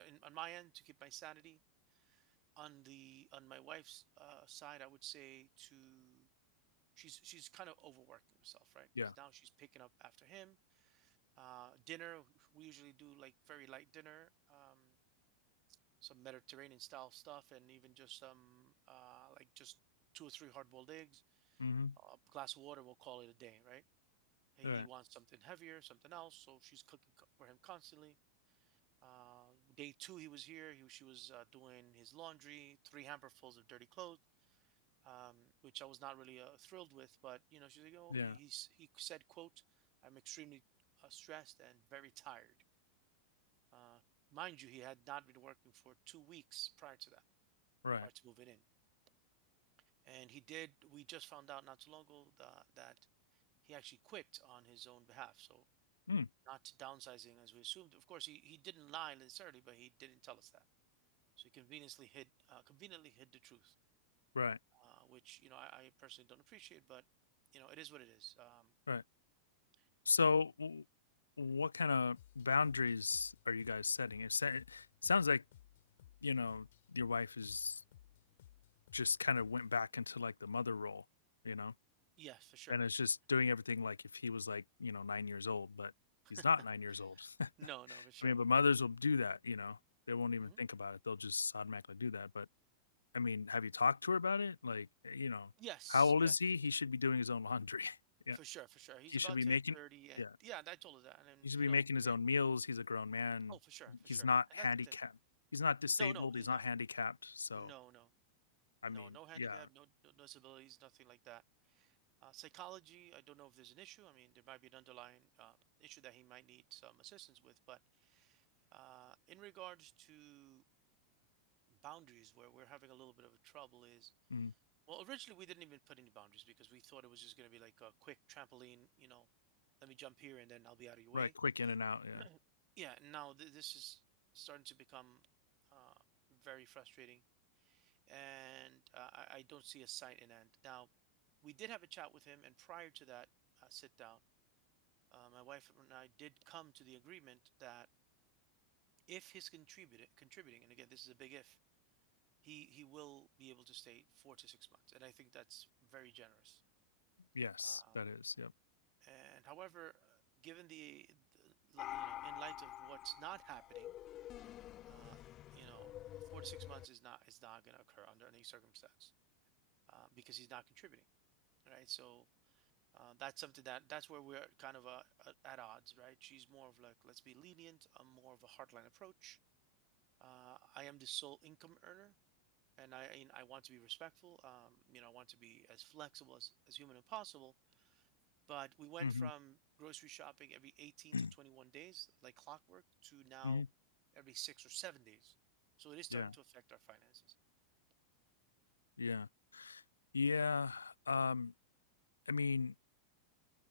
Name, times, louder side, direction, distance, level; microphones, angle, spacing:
voice 1, 0.0-1.6 1.9-6.3 7.0-14.9 16.0-19.8 20.1-21.7 22.0-23.8 24.6-28.2 29.0-34.2 34.5-34.6 35.0-39.6 40.0-40.6 41.0-42.6 43.7-44.0 44.3-47.2 48.0-48.6 50.0-53.0 53.6-55.6 56.5-60.6 61.4-63.7 64.7-67.0 67.5-68.7 69.8-69.9 82.2-82.8 86.3-86.5 87.1-87.3 87.6-88.4 90.4-90.6 95.6-96.3 98.3-102.2 103.5-104.3 104.6-104.9 106.0-106.7 107.5-108.1 108.9-111.4 111.7-111.9 112.2-118.5 118.7-120.6 121.7-124.1 124.9-129.3 129.8-131.3 132.1-132.4 132.8-134.0 134.3-135.2 135.7-136.0 136.3-137.2 137.6-140.9 141.4-143.3 143.6-144.2 145.1-147.9 149.1-151.6 152.4-156.6 157.6-158.1 159.0-164.0 164.9-165.2 165.5-165.9 166.2-169.1 169.9-171.0 171.7-172.3 172.5-172.7 172.9-179.4 180.2-182.1 182.8-188.1 188.5-193.6 194.1-195.4 195.8-197.4, right 17 dB, 35° right, 1.8 m, -54 dB
voice 2, 21.6-22.0 24.6-24.9 38.1-38.4 47.8-48.1 56.1-56.3 64.3-64.6 68.9-69.0 70.1-70.8 71.4-75.4 76.2-77.8 78.9-81.0 81.4-81.7 82.7-85.9 86.3-87.5 88.2-89.8 90.1-92.5 93.1-95.5 95.9-98.0 98.3-98.4 99.1-99.7 100.2-100.3 101.4-103.5 104.1-105.1 105.5-107.7 108.8-109.7 124.3-124.5 131.1-132.3 157.3-158.5 189.0-189.3 191.1-191.3 193.4-193.7 196.1-196.3 199.0-199.8 200.1-201.5 202.3-202.7, left 5 dB, 75° left, 0.3 m, -36 dB
Sicily House Fill-in, 72.2-79.8, left 13 dB, 60° left, 4.1 m, -63 dB
sound 1, 161.8-166.9, left 13 dB, 30° left, 0.6 m, -49 dB
figure-of-eight pair, 90°, 0 cm